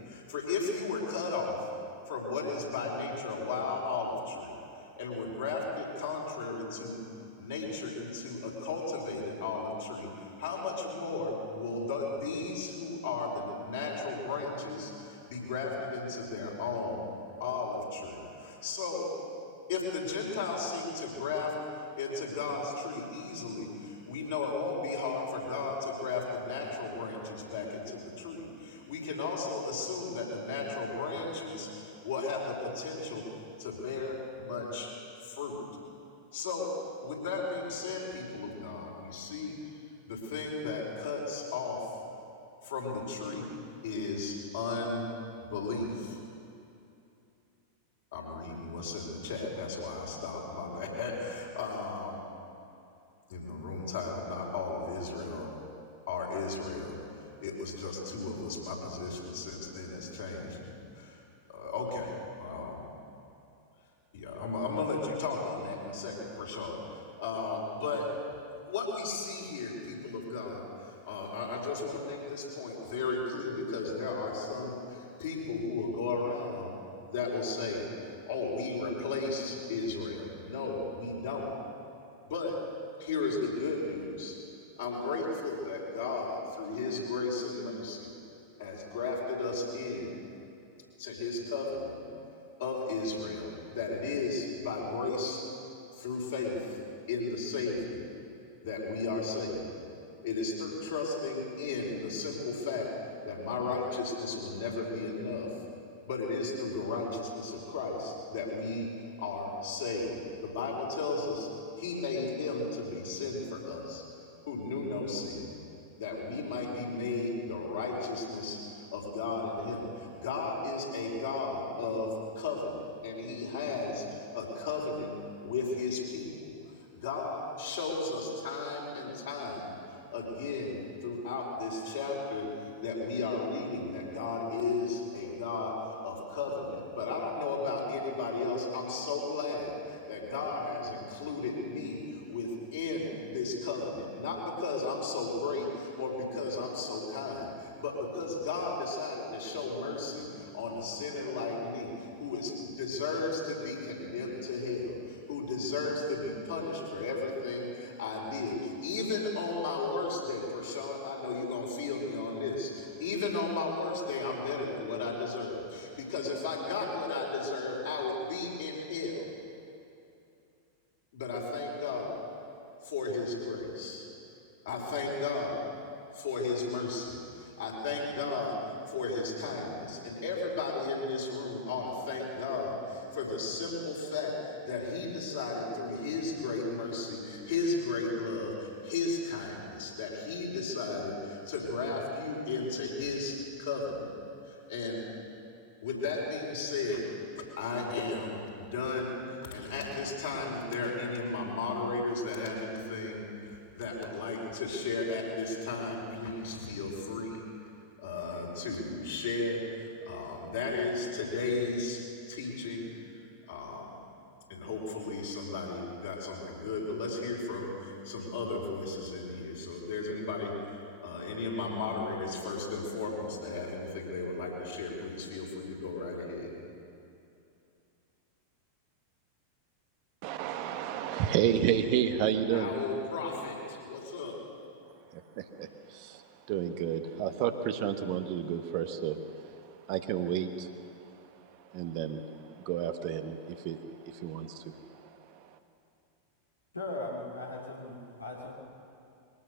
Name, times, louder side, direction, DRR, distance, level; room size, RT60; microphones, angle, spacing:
voice 1, 0.0-1.6 2.1-7.0 7.4-17.1 17.4-19.1 19.7-33.3 33.6-34.9 35.2-35.6 36.3-36.8 37.0-39.6 40.1-42.0 42.6-43.5 43.8-45.1 45.4-46.2 48.1-52.2 53.3-55.5 56.1-61.2 61.5-62.1 62.4-62.8 64.1-68.2 68.7-76.7 77.1-81.5 82.3-82.6 83.0-84.4 84.8-88.1 88.6-90.1 91.0-92.0 92.6-95.4 96.0-96.8 97.1-98.0 98.6-99.7 100.2-102.9 103.2-105.5 106.0-111.5 111.8-115.5 116.0-125.1 125.4-169.3 171.1-172.2 172.8-174.1 174.6-175.6 176.1-194.1 194.4-195.0 195.8-207.4 208.0-212.9 213.5-213.9 214.5-226.5 232.5-234.4, left 4 dB, 60° left, -1 dB, 4.9 m, -35 dB
voice 2, 230.2-232.7 235.1-236.2 236.5-240.7 241.7-242.3 242.6-243.8 244.0-245.4, right 9 dB, 45° right, 8 dB, 1.3 m, -31 dB
voice 3, 246.7-248.5, left 2 dB, 80° left, -2 dB, 3.1 m, -38 dB
22.5 x 18.5 x 6.7 m, 2.7 s
figure-of-eight pair, 90°, 0 cm